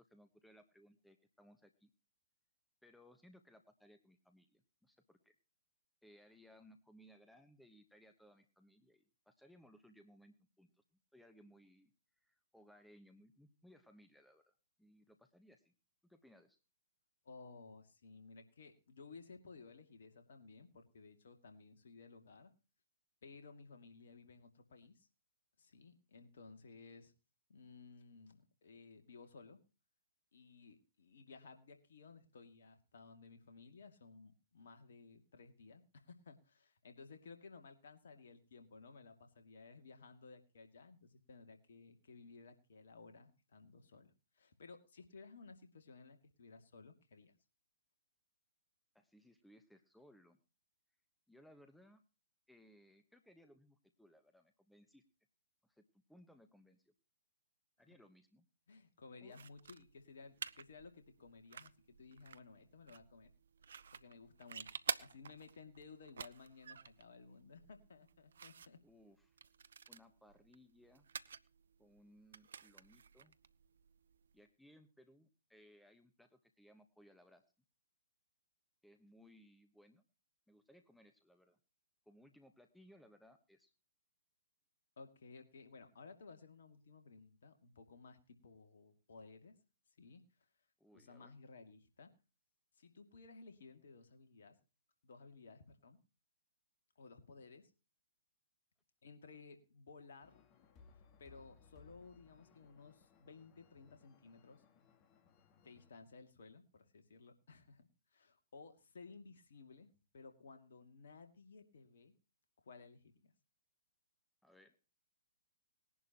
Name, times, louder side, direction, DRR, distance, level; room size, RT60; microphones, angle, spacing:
voice 1, 0.0-1.9 2.8-5.3 6.0-10.8 11.1-11.9 12.2-15.7 16.0-16.6 48.9-50.4 51.3-52.0 52.5-55.0 55.6-56.9 57.8-58.5 59.2-59.4 68.8-69.4 69.9-71.1 71.8-73.4 74.3-77.4 78.8-80.0 80.5-81.6 82.0-83.7 90.8-91.4 114.4-114.8, equal, ahead, 7 dB, 1.2 m, -64 dB
voice 2, 17.2-22.5 23.2-25.1 25.6-27.1 27.5-29.6 30.3-47.3 58.7-63.3 63.9-68.8 85.0-89.5 90.0-90.2 90.9-92.1 92.8-94.6 95.0-96.0 97.0-97.7 99.0-100.4 100.9-104.6 105.6-112.1 112.6-113.1, left 4 dB, 60° left, 6 dB, 2.4 m, -57 dB
Playing around with cassette and box, 59.3-74.4, right 6 dB, 65° right, 0.6 m, -50 dB
sound 1, 100.2-105.9, left 5 dB, 30° left, 1.7 m, -65 dB
20.0 x 11.0 x 3.0 m, 0.32 s
figure-of-eight pair, 120°, 0 cm